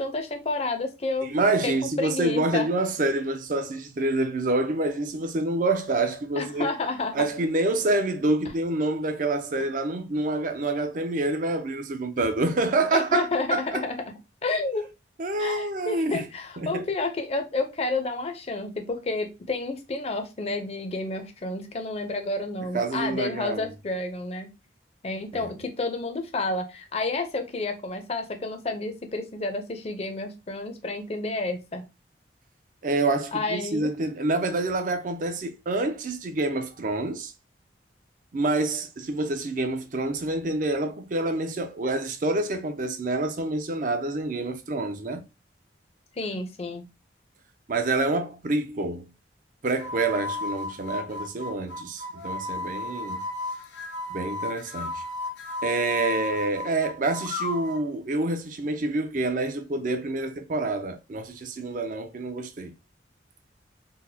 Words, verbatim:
tantas temporadas que eu Imagine se você preguiça. gosta de uma série e você só assiste três episódios, imagine se você não gostar. Acho que você. Acho que nem o servidor que tem o nome daquela série lá no, no, no H T M L vai abrir no seu computador. O pior é que eu, eu quero dar uma chance, porque tem um spin-off, né, de Game of Thrones, que eu não lembro agora o nome. Ah, The House of Dragon, né? É, então, é. que todo mundo fala. Aí essa eu queria começar, só que eu não sabia se precisava assistir Game of Thrones pra entender essa. É, eu acho que Aí... precisa ter... Na verdade, ela vai acontecer antes de Game of Thrones, mas se você assistir Game of Thrones, você vai entender ela porque ela menciona... as histórias que acontecem nela são mencionadas em Game of Thrones, né? Sim, sim. Mas ela é uma prequel, prequela, acho que o nome que chama, aconteceu antes. Então, assim, é bem, bem interessante. É, é, assisti o, eu recentemente vi o quê? Anéis do Poder, a primeira temporada. Não assisti a segunda não, porque não gostei.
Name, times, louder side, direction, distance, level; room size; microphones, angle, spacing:
voice 1, 0.0-1.3 1.6-2.7 6.4-7.3 12.9-14.0 14.4-14.9 15.4-24.5 25.0-31.8 33.3-33.9 46.2-46.8, left 3 dB, 35° left, 0.5 m, -30 dB
voice 2, 1.2-6.7 7.1-13.8 15.2-16.2 16.6-16.8 22.7-23.7 25.3-25.5 32.8-37.3 38.3-45.2 47.7-49.1 49.6-53.3 54.1-55.0 55.6-62.7, right 2 dB, 45° right, 0.5 m, -27 dB
sound 1, 49.7-57.9, left 2 dB, 70° left, 0.6 m, -34 dB
3.9 x 2.1 x 2.7 m
head